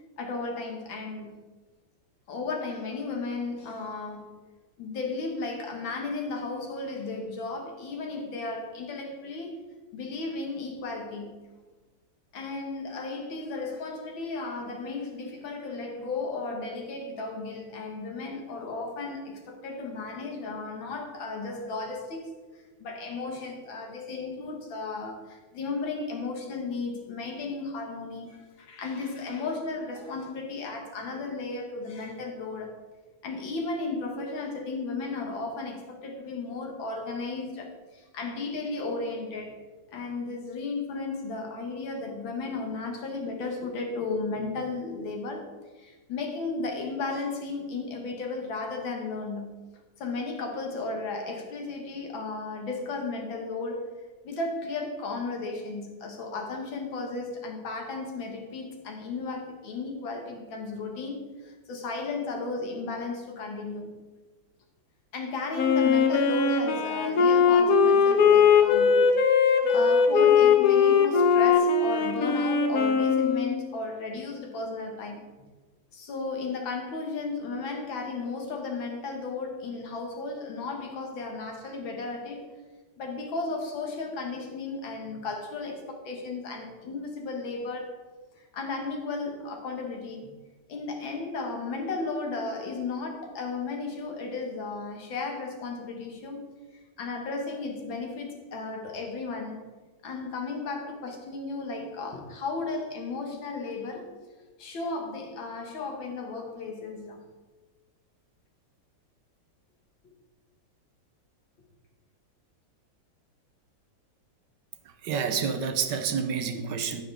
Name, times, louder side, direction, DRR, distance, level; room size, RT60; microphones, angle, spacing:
voice 1, 0.2-1.4 2.3-4.4 4.8-9.6 9.9-11.4 12.3-22.3 22.8-32.8 33.2-39.5 39.9-45.5 45.8-49.6 50.0-53.9 54.2-64.1 65.1-69.1 69.7-75.4 75.9-82.4 83.0-88.0 88.5-90.3 90.7-96.5 97.0-99.7 100.0-104.1 104.6-107.3 110.0-110.1, left 3 dB, 80° left, 3 dB, 2.1 m, -34 dB
Wind instrument woodwind instrument, 65.6-73.7, left 6 dB, 60° left, 1.1 m, -20 dB
voice 2, 115.0-117.0, right 6 dB, 70° right, 8 dB, 1.3 m, -28 dB
9.7 x 9.4 x 3.4 m, 1.3 s
omnidirectional pair, 2.1 m